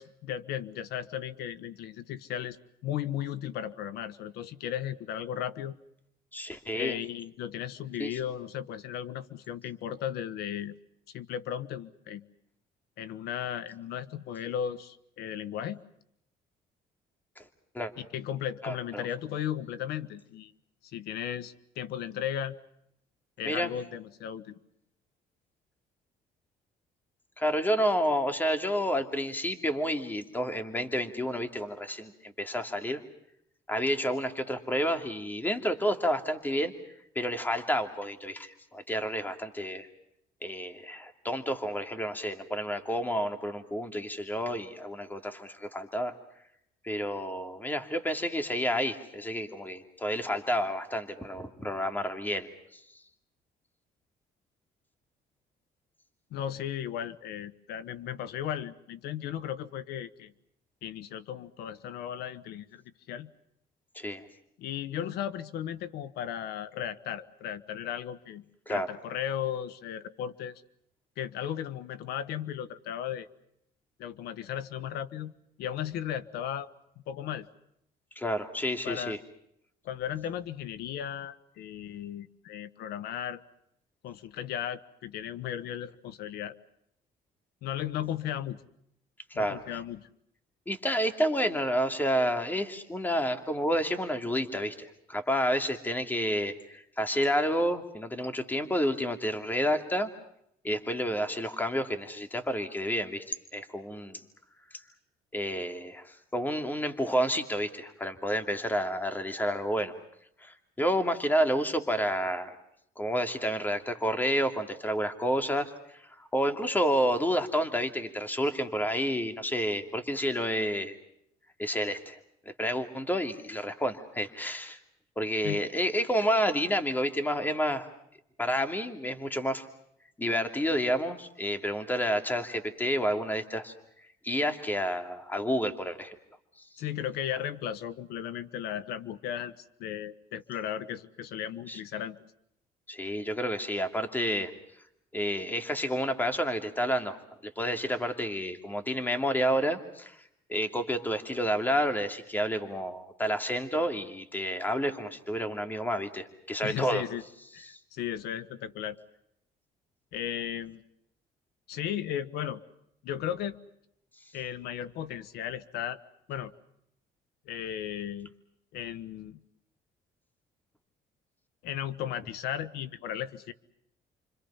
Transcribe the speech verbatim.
Ya, bien, ya sabes también que la inteligencia artificial es muy, muy útil para programar, sobre todo si quieres ejecutar algo rápido eh, Sí, y lo tienes sí, subdividido, no sé, puedes tener alguna función que importas desde simple prompt en, en, en una, en uno de estos modelos eh, de lenguaje y que comple- complementaría claro. tu código completamente. Y si tienes tiempos de entrega, es Mira, algo demasiado útil. claro, yo no, o sea, yo al principio, muy do- en dos mil veintiuno, viste, cuando recién empezaba a salir, había hecho algunas que otras pruebas y dentro de todo está bastante bien, pero le faltaba un poquito, viste. Cometía errores bastante eh, tontos, como por ejemplo, no sé, no poner una coma o no poner un punto y qué sé yo, y alguna que otra función que faltaba. Pero mira, yo pensé que seguía ahí, pensé que como que todavía le faltaba bastante para programar bien. No, sí, igual, eh, me, me pasó igual. En dos mil veintiuno creo que fue que, que- que inició to- toda esta nueva ola de inteligencia artificial. Sí, Y yo lo usaba principalmente como para redactar. Redactar era algo que, redactar claro, correos, eh, reportes, que algo que tom- me tomaba tiempo y lo trataba de, de automatizar, hacerlo más rápido. Y aún así redactaba un poco mal. claro, sí, sí, sí, Para, cuando eran temas de ingeniería, eh, de programar, consultas ya que tienen un mayor nivel de responsabilidad, no, le, no confiaba mucho. No claro. confiaba mucho. Y está, está bueno, o sea, es una, como vos decías, una ayudita, ¿viste? Capaz a veces tenés que hacer algo y no tenés mucho tiempo, de último te redacta y después le haces los cambios que necesitas para que quede bien, ¿viste? Es como un, eh, como un, un empujoncito, ¿viste? Para poder empezar a, a realizar algo bueno. Yo más que nada lo uso para, como vos decís, también redactar correos, contestar algunas cosas, o incluso dudas tontas, ¿viste? Que te resurgen por ahí, no sé, ¿por qué el cielo es es celeste? Le pregunto y, y lo responde. eh, Porque es, es como más dinámico, ¿viste? Más, es más, para mí es mucho más divertido, digamos, eh, preguntar a ChatGPT o a alguna de estas I As que a, a Google, por ejemplo. Sí, creo que ya reemplazó completamente la- las búsquedas de, de explorador que, so- que solíamos utilizar antes. Sí, yo creo que sí. Aparte, eh, es casi como una persona que te está hablando. Le puedes decir aparte que como tiene memoria ahora, eh, copia tu estilo de hablar o le decís que hable como tal acento y te hables como si tuvieras un amigo más, ¿viste? Que sabe Sí, todo. sí, sí, eso es espectacular. Eh, sí, eh, bueno, yo creo que el mayor potencial está, bueno, eh, en, en automatizar y mejorar la eficiencia.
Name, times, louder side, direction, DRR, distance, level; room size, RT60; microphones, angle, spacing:
voice 1, 0.0-2.6 2.8-5.7 6.7-10.8 11.1-12.3 13.0-15.8 18.0-20.5 20.9-22.5 23.4-24.6 56.3-60.3 60.8-63.3 64.6-70.6 71.2-73.3 74.0-75.3 75.6-76.7 77.1-77.5 78.8-79.2 79.8-83.4 84.0-86.5 87.6-88.6 89.3-90.1 125.4-125.6 136.8-142.2 156.6-157.2 157.5-159.0 160.1-160.8 161.7-162.6 163.0-163.6 164.3-166.0 166.3-166.5 167.5-168.3 168.7-169.4 171.6-173.5, left 10 dB, 85° left, 14 dB, 1.3 m, -35 dB
voice 2, 6.3-6.9 8.0-8.2 17.4-17.5 17.7-17.9 18.6-19.0 23.4-23.7 27.4-33.0 33.7-36.7 37.1-39.9 40.4-46.1 46.8-52.8 63.9-64.2 68.7-68.9 78.2-79.2 89.3-89.6 90.7-100.1 100.6-103.2 103.5-104.2 105.3-109.9 110.4-112.6 113.0-120.9 121.6-122.2 122.6-124.8 125.2-127.9 128.4-129.6 130.2-133.7 134.2-136.1 136.6-136.7 141.7-141.8 142.9-144.5 145.1-147.2 147.4-150.2 150.5-157.0 157.7-157.8, equal, 10° left, 7 dB, 2.6 m, -30 dB
29.5 x 25.5 x 5.7 m, 0.74 s
cardioid pair, 110°, 16 cm